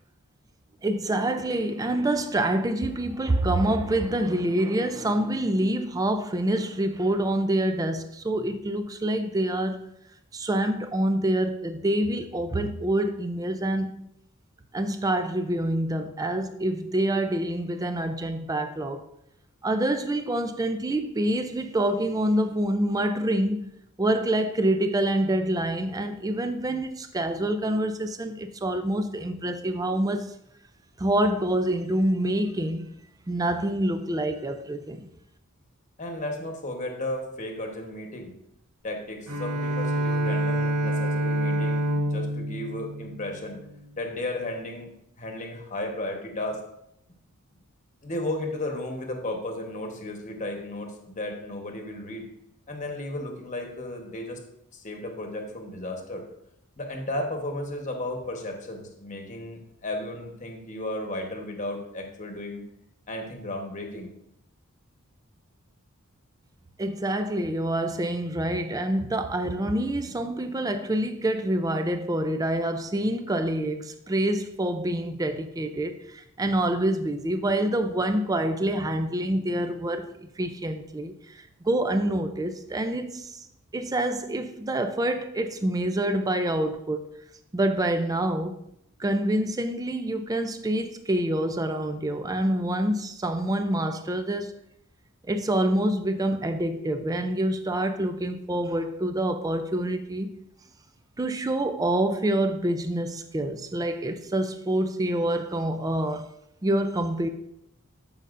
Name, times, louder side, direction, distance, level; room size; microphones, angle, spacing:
voice 1, 0.8-9.8 10.3-14.0 14.7-19.0 19.6-23.7 24.0-30.3 31.0-32.9 33.3-35.1 66.8-83.5 83.7-87.0 87.5-88.6 89.0-94.5 95.3-100.3 101.2-106.3 106.6-107.3, right 1 dB, 15° right, 0.4 m, -26 dB
voice 2, 36.0-38.3 38.8-43.6 43.9-44.9 45.2-46.6 48.0-52.3 52.7-54.4 54.7-56.2 56.8-62.6 63.1-64.1, left 1 dB, 35° left, 1.1 m, -34 dB
Bowed string instrument, 39.3-43.9, equal, 80° right, 0.9 m, -27 dB
12.5 x 5.5 x 2.5 m
head